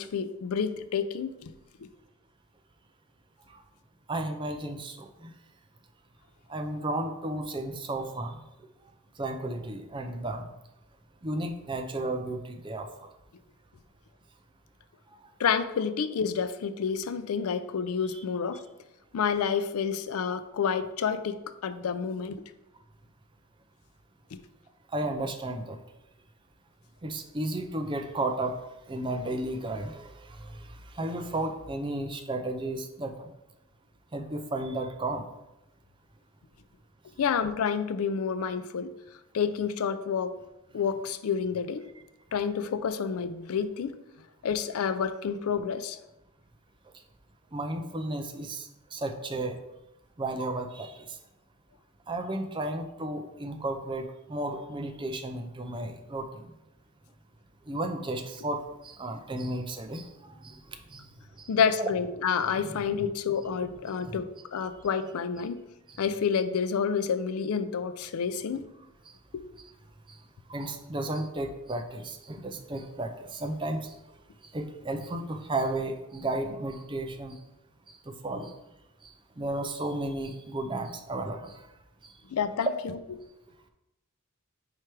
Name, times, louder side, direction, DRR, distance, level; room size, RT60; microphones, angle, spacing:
voice 1, 0.0-1.5 15.4-18.6 19.1-22.4 24.3-24.4 37.2-39.0 39.3-40.4 40.7-41.8 42.3-44.0 44.4-46.0 61.5-65.6 66.0-68.7 69.3-69.4 82.3-83.0, left 6 dB, 80° left, 12 dB, 0.4 m, -29 dB
voice 2, 4.1-5.3 6.5-8.4 9.2-10.5 11.2-12.9 18.1-18.2 18.5-18.6 24.9-25.8 27.0-28.5 28.9-33.3 34.1-35.2 47.5-49.6 50.2-51.2 52.1-56.5 57.7-60.6 60.9-61.1 61.4-61.5 61.8-61.9 62.6-62.8 63.4-63.7 64.0-64.2 65.9-66.0 70.5-74.0 74.5-77.4 78.1-78.5 79.0-81.6 82.0-82.1, right 2 dB, 20° right, 6 dB, 0.4 m, -33 dB
4.8 x 4.5 x 4.6 m, 0.93 s
head